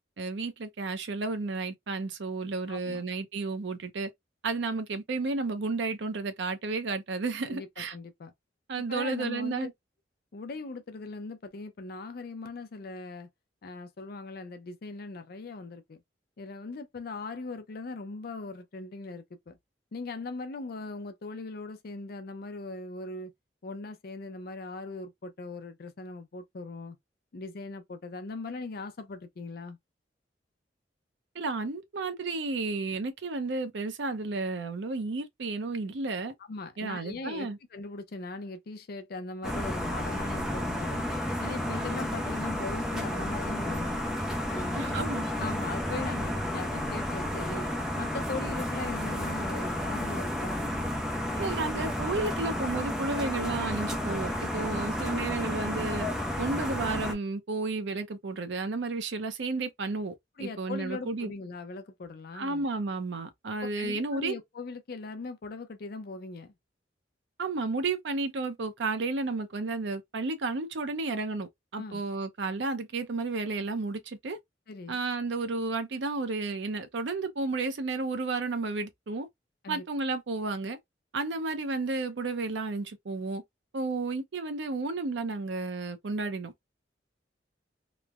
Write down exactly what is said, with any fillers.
அ வீட்ல கேஷுவலா ஒரு நைட் பேண்ட்ஸோ, இல்ல ஒரு ஆமா. நைட்டியோ போட்டுட்டு, அது நமக்கு எப்பயுமே நம்ம குண்டாயிட்டோன்றத காட்டவே காட்டாது. கண்டிப்பா, கண்டிப்பா. அ இப்ப தொல நம்ம தொலன்னு வந்து தான் உடை உடுத்துறதுல வந்து பார்த்தீங்கன்னா, இப்ப நாகரீகமான சில அ சொல்லுவாங்கல்ல, அந்த டிசைன்லாம் நெறைய வந்திருக்கு. இதுல வந்து இப்ப இந்த ஆரி ஒர்க்ல தான் ரொம்ப ஒரு ட்ரெண்டிங்ல இருக்கு இப்ப. நீங்க அந்த மாரிலாம் உங்க உங்க தோழிகளோட சேர்ந்து அந்த மாரி ஒரு ஒரு ஒண்ணா சேர்ந்து இந்த மாரி ஆரி ஒர்க் போட்ட ஒரு ட்ரெஸ்ஸ நம்ம போட்டு வருவோம். டிசைனா போட்டது. அந்த மாரிலாம் நீங்க ஆசைப்பட்டுருக்கீங்களா? இல்ல அந்த மாதிரி எனக்கே வந்து பெருசா அதுல அவ்வளோ ஈர்ப்பு ஏனோ இல்ல. ஆமா. ஏன்னா நான் ஏன் அதுக்காக எப்படி கண்டுபிடிச்சேன்னா, நீங்க டீ ஷர்ட் அந்த மாரி இப்ப சரி இப்ப இதெல்லாம் பார்த்தீங்கன்னா, ட்ரெண்டுல அந்த மாரி தான் வரும். ஆமா. ஆமா. அதுக்காக நான் அதான் கேட்டேன். சரி, மத்த தோழிகளுக்குலாம் இது வந்து பிடிக்குமா? நீங்க போடுற மாரி இருக்குமா? இல்ல நாங்க கோயிலுக்குலாம் போம்போது புடவைகள்லாம் அணிஞ்சு போவோம். இப்போ சில நேரங்கள் வந்து ஒன்பது வாரம் போய் விளக்கு போடுறது, அந்த மாரி விஷயம்லாம் சேர்ந்தே பண்ணுவோம். அப்படியா? இப்போ என்னோட தோழிகளோட கூடி போவீங்களா? விளக்கு போடலாம்? ஆமாமாமா. அப்போ அது ஏன்னா கண்டிப்பா ஒரே நீங்க கோவிலுக்கு எல்லாருமே புடவ கட்டி தான் போவீங்க. ஆமா. முடிவு பண்ணிட்டோம். இப்போ காலையில நமக்கு வந்து அந்த பள்ளிக்கு அனுப்பிச்ச உடனே இறங்கணும். ஆ, அப்போ காலைல அதுக்கேத்த மாரி வேலையெல்லாம் முடிச்சுட்டு, சரி. ஆ அந்த ஒரு வாட்டி தான் ஒரு என்ன தொடர்ந்து போ முடியாது. சில நேரம் ஒரு வாரம் நம்ம விட்டுருவோம். கண்டிப்பா. மத்தவங்கலாம் போவாங்க. அந்த மாரி வந்து புடவைலாம் அணிஞ்சு போவோம். இப்போ இங்க வந்து ஓணம்லாம் நாங்க கொண்டாடினோம்.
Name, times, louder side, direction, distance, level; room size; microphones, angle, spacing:
voice 1, 0.2-4.1 4.4-8.0 8.7-9.7 31.4-36.3 36.8-37.6 44.8-45.2 45.9-46.0 51.4-56.1 56.4-61.3 62.3-64.3 67.4-74.4 74.9-79.3 79.7-80.8 81.1-83.4 83.7-86.5, right 3 dB, 75° right, 0.5 m, -32 dB
voice 2, 2.7-3.0 7.5-7.7 7.9-8.3 8.9-9.7 10.3-13.3 13.6-16.0 16.4-19.6 19.9-23.3 23.6-27.0 27.3-29.8 36.5-41.0 41.4-44.0 44.5-45.1 45.3-47.7 48.0-50.7 60.4-62.7 63.6-66.5 71.8-72.0 74.7-75.0 79.6-79.8, left 3 dB, 55° left, 0.5 m, -39 dB
sound 1, 39.4-57.1, left 1 dB, 5° right, 0.5 m, -32 dB
3.1 x 2.1 x 2.3 m
head